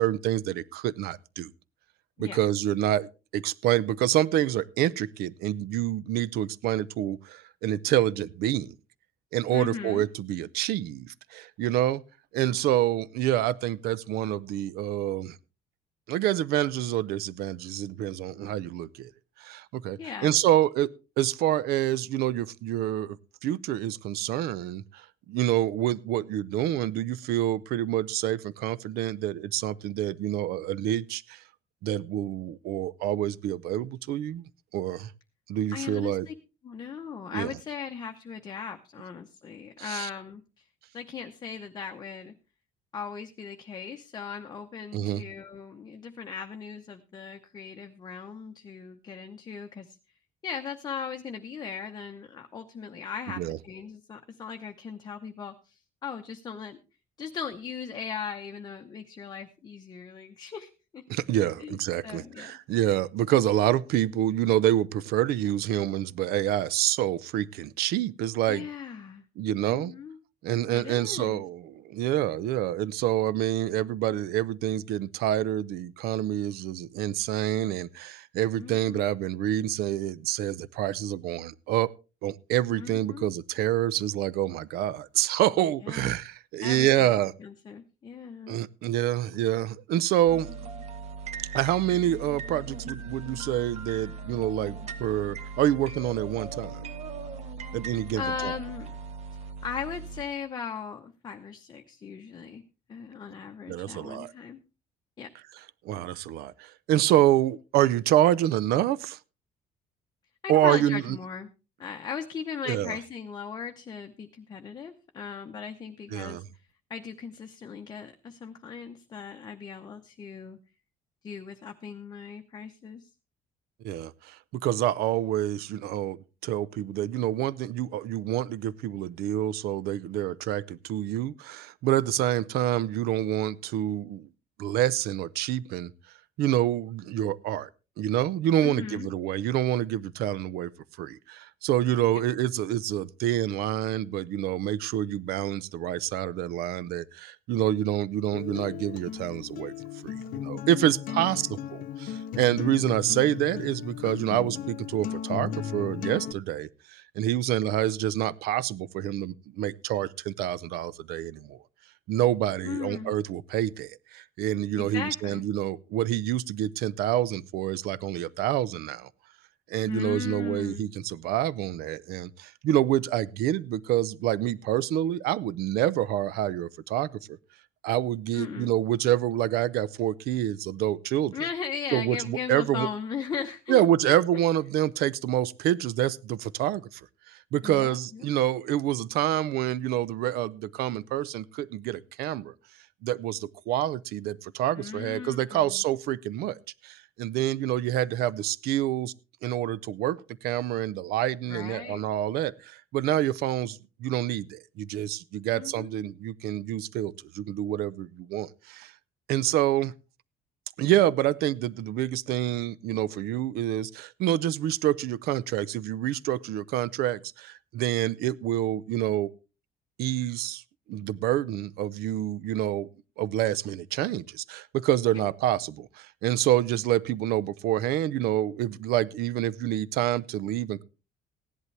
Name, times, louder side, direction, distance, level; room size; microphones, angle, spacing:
voice 1, 0.0-1.5 2.2-8.7 9.3-12.0 12.3-15.4 16.1-19.1 19.4-31.4 31.8-34.4 34.7-35.1 35.5-36.3 37.3-37.5 39.8-40.1 44.9-45.2 53.3-53.6 61.1-68.7 69.4-69.9 70.4-81.9 82.2-87.3 88.5-90.5 91.5-96.8 97.7-98.2 103.7-104.3 105.8-109.2 110.5-111.2 112.7-113.0 116.1-116.4 123.8-134.3 134.6-135.9 136.4-137.7 138.0-140.7 141.0-149.7 150.0-161.6 162.1-169.1 169.7-177.4 177.8-181.3 181.9-182.9 183.7-187.0 187.3-192.5 193.0-199.1 199.4-208.9 209.3-209.9 210.8-219.3 220.0-220.6 220.9-222.9 223.2-230.8, right 13 dB, 80° right, 0.6 m, -27 dB
voice 2, 9.5-10.1 20.0-20.3 35.7-36.3 36.6-40.6 40.9-42.3 42.9-50.0 50.4-56.8 57.2-61.0 61.6-61.8 62.0-62.6 68.5-69.2 69.7-70.2 70.7-71.4 78.6-79.1 82.7-83.3 85.8-86.2 86.6-87.1 87.4-88.6 98.2-98.9 99.6-102.6 102.9-104.6 105.2-105.3 110.4-111.5 111.8-116.4 116.9-120.6 121.2-123.1 138.6-139.1 142.1-142.2 151.1-151.3 152.6-152.9 162.6-163.2 164.8-165.4 169.9-170.9 178.3-178.7 181.3-183.8 184.3-184.4 187.6-188.3 194.7-195.8 201.5-202.0 205.5-205.9 225.1-225.2, left 6 dB, 25° left, 0.8 m, -38 dB
sound 1, 90.3-100.2, right 5 dB, 45° right, 1.2 m, -39 dB
Acoustic guitar, 148.3-156.3, left 9 dB, 60° left, 0.8 m, -36 dB
16.0 x 11.0 x 3.3 m
cardioid pair, 175°, 16 cm